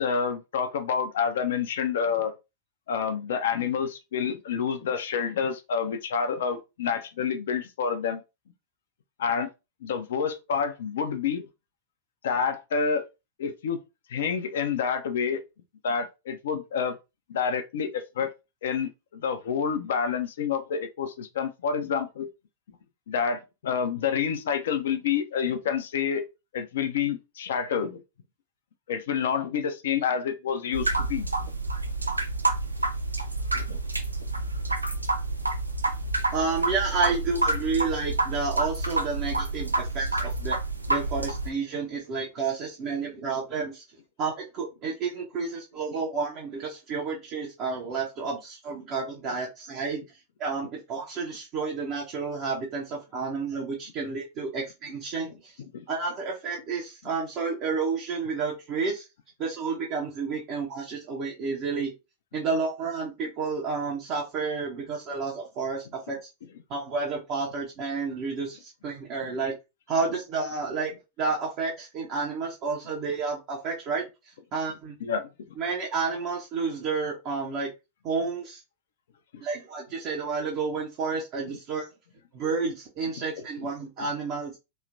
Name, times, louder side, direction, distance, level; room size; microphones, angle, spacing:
voice 1, 0.0-2.3 2.9-8.2 9.2-9.5 9.8-11.4 12.2-13.0 13.4-13.8 14.1-15.4 15.8-17.0 17.3-18.3 18.6-22.3 23.1-26.2 26.5-28.0 28.9-31.3 33.5-33.8 55.7-55.8 75.0-75.3 83.6-83.7, left 6 dB, 60° left, 0.5 m, -28 dB
sound 1, 30.7-41.5, right 2 dB, 85° right, 0.5 m, -28 dB
voice 2, 36.3-40.6 40.9-43.8 44.2-50.0 50.4-55.6 55.9-59.1 59.4-61.9 62.3-66.3 66.7-69.5 69.9-74.0 74.5-75.0 75.6-77.7 78.0-78.6 79.4-81.9 82.3-84.6, right 4 dB, 40° right, 0.8 m, -30 dB
3.1 x 2.8 x 2.6 m
figure-of-eight pair, 90°, 0 cm